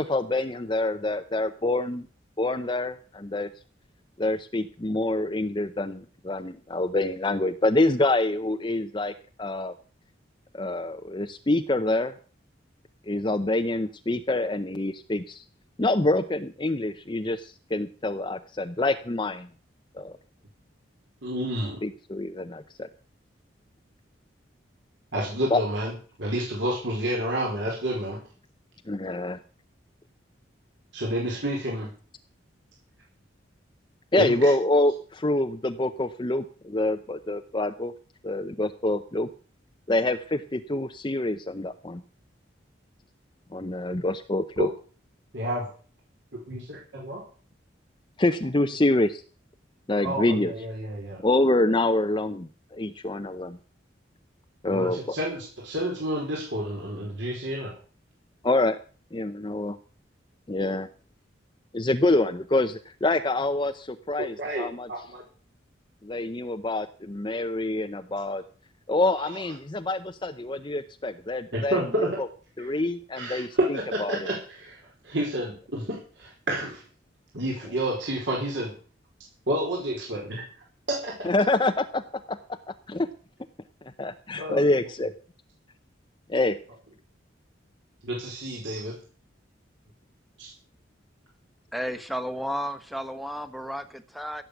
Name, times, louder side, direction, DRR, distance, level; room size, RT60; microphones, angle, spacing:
voice 1, 0.0-2.1 2.4-3.5 4.2-9.1 9.4-9.7 10.5-12.1 13.1-15.4 15.8-19.5 19.9-20.1 21.8-22.9 25.5-25.6 28.9-29.4 34.1-37.9 38.2-39.3 39.9-42.0 43.5-44.7 48.2-49.2 49.9-50.5 51.2-53.6 54.6-55.2 58.4-58.8 59.1-59.8 60.5-60.9 61.7-64.9 66.0-68.4 68.9-72.3 72.6-73.5 74.0-74.3 81.2-82.0 82.3-82.4 82.9-83.1 84.0-85.1 86.3-86.6, left 2 dB, 25° left, 6 dB, 0.7 m, -26 dB
voice 2, 21.2-21.8 25.1-25.9 26.2-28.2 30.9-31.9 34.2-34.5 44.6-44.7 45.3-45.7 46.3-47.2 50.0-51.2 54.7-57.7 64.2-65.2 69.2-69.4 71.5-72.2 72.6-72.8 73.2-76.8 77.3-78.7 79.5-80.4 80.9-81.3 84.4-84.6 88.0-89.0 90.4-90.5, right 1 dB, 70° right, -2 dB, 4.9 m, -30 dB
voice 3, 91.7-94.4, equal, ahead, 9 dB, 1.2 m, -33 dB
16.5 x 7.6 x 8.1 m, 0.41 s
head